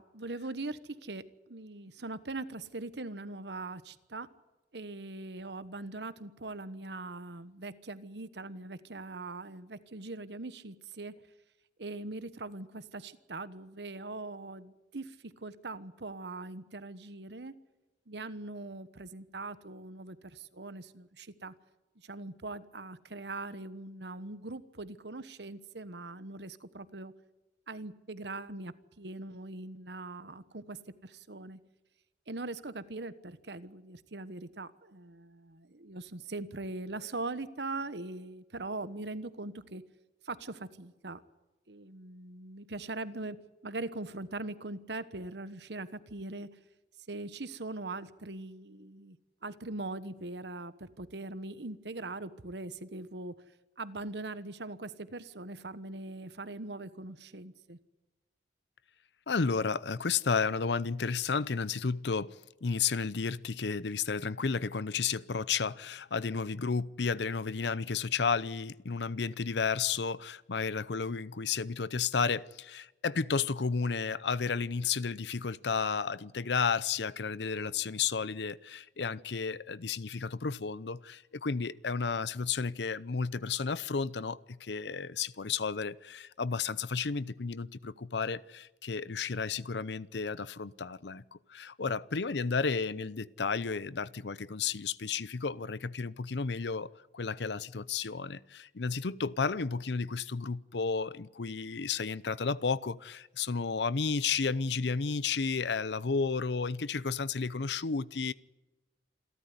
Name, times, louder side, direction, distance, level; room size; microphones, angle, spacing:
voice 1, 0.0-4.3 4.7-11.1 11.8-17.5 18.1-21.5 22.0-27.1 27.7-31.6 32.3-39.8 40.2-41.2 41.7-46.5 47.1-49.2 49.4-53.3 53.8-57.8, right 2 dB, 70° right, 1.3 m, -41 dB
voice 2, 59.3-62.3 62.6-108.3, left 5 dB, 75° left, 0.7 m, -32 dB
27.5 x 13.0 x 9.7 m
head